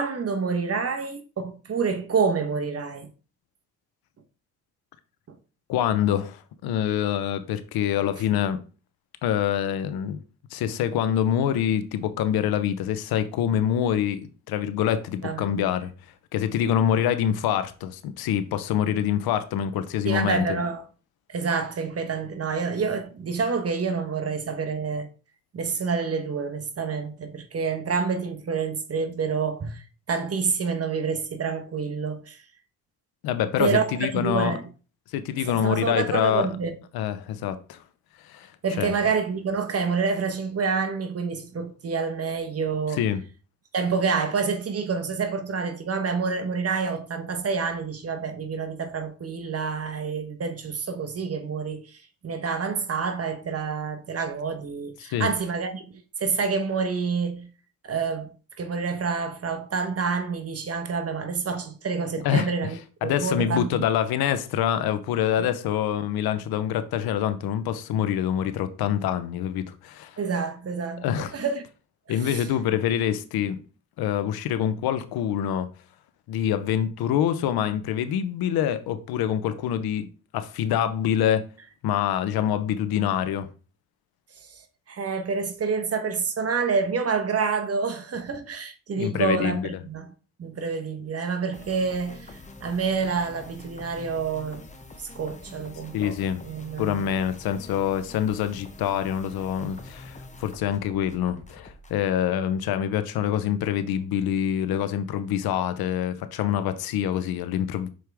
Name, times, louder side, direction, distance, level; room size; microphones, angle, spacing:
voice 1, 0.0-3.1 15.2-15.7 20.0-20.8 21.3-25.1 25.5-32.4 33.6-34.6 35.4-36.7 38.6-43.0 43.7-57.5 57.8-58.3 58.6-63.9 70.2-71.6 72.1-72.5 84.4-84.6 84.9-90.1 90.4-94.6 95.0-96.1 96.4-97.1, right 5 dB, 40° right, 1.0 m, -28 dB
voice 2, 5.7-8.6 9.2-10.2 10.5-15.9 16.3-20.6 33.2-34.6 35.1-36.5 36.9-37.8 38.2-38.5 38.8-38.9 43.0-43.2 55.0-55.3 62.2-62.5 63.0-70.1 71.0-71.3 72.1-73.6 74.0-75.7 76.3-80.1 80.3-81.5 81.8-83.5 89.0-89.7 95.9-96.4 96.8-107.9, left 10 dB, 85° left, 0.8 m, -25 dB
sound 1, 91.5-102.0, left 2 dB, 20° left, 1.0 m, -45 dB
6.3 x 4.6 x 3.5 m
cardioid pair, 80°, 36 cm